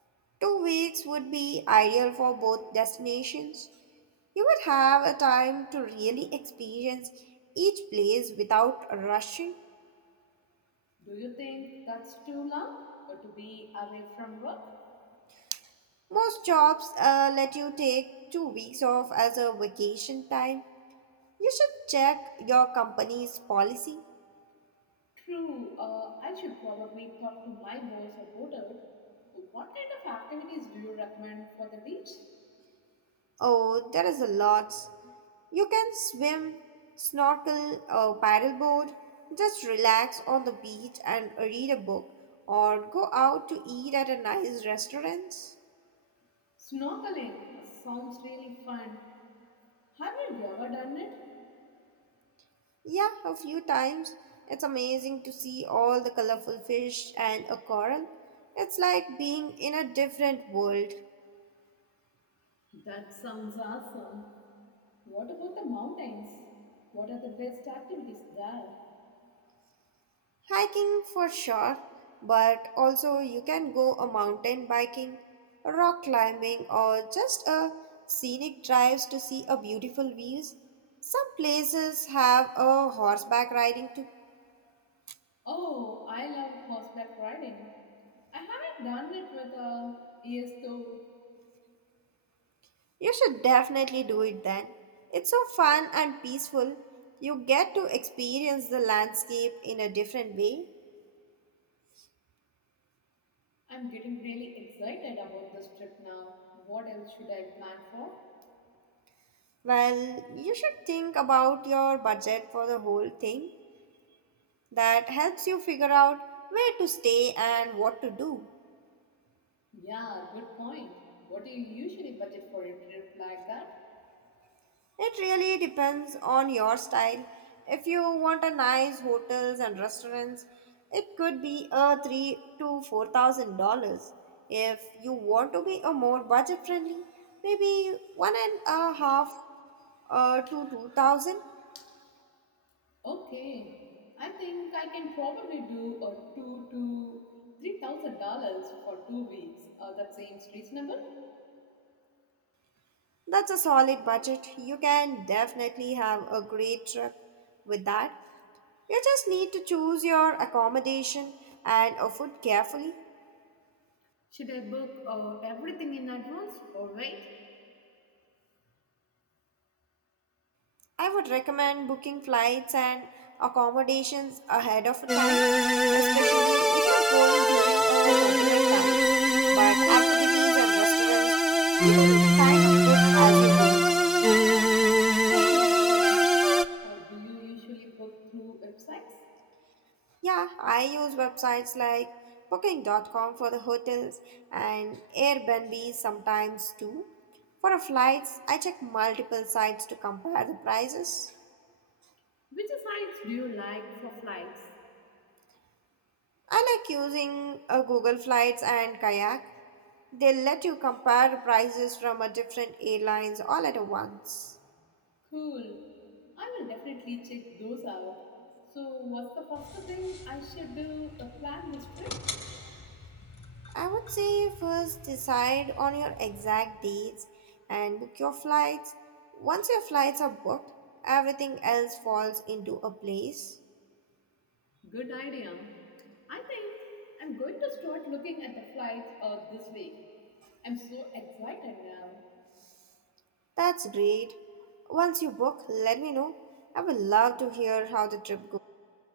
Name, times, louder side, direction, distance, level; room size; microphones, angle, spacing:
voice 1, 0.4-3.7 4.4-7.1 7.6-9.5 15.5-15.6 16.1-20.6 21.4-24.0 33.4-34.9 35.5-36.6 37.0-39.0 39.3-42.0 42.5-45.5 52.8-54.1 54.5-58.1 58.6-60.9 70.5-71.8 72.2-75.2 75.6-77.8 78.1-80.5 81.1-84.1 93.0-94.7 95.1-96.8 97.2-100.7 109.6-113.5 114.7-116.2 116.5-118.5 125.0-127.3 127.7-130.4 130.9-134.0 134.5-137.0 137.4-139.3 140.1-141.4 153.3-157.1 157.7-158.1 158.9-161.4 161.6-163.0 171.0-173.1 173.4-175.5 175.9-179.0 179.5-181.4 181.8-183.8 190.2-192.1 192.5-194.1 194.5-197.1 197.6-201.3 206.5-209.4 210.1-214.5 223.7-227.2 227.7-228.8 229.3-230.6 231.0-233.6 243.6-244.3 244.9-246.3 246.7-248.6, right 8 dB, 40° right, 0.6 m, -27 dB
voice 2, 11.0-14.6 25.2-28.8 29.3-32.2 46.6-49.0 50.0-51.2 62.7-64.4 65.1-66.4 66.9-68.8 85.4-87.8 88.3-90.0 90.2-91.0 103.7-108.2 119.7-123.7 141.7-141.9 143.0-143.8 144.2-147.2 147.6-151.1 164.3-167.3 185.3-186.3 186.8-189.1 202.5-204.6 215.3-215.8 216.4-218.2 218.7-222.2 234.8-235.8 236.3-236.8 237.2-240.0 240.6-242.2, left 3 dB, 30° left, 2.1 m, -39 dB
sound 1, 175.1-186.7, equal, ahead, 0.7 m, -22 dB
sound 2, 219.6-226.6, left 3 dB, 50° left, 3.3 m, -45 dB
28.5 x 21.0 x 8.5 m
cardioid pair, 60°, 43 cm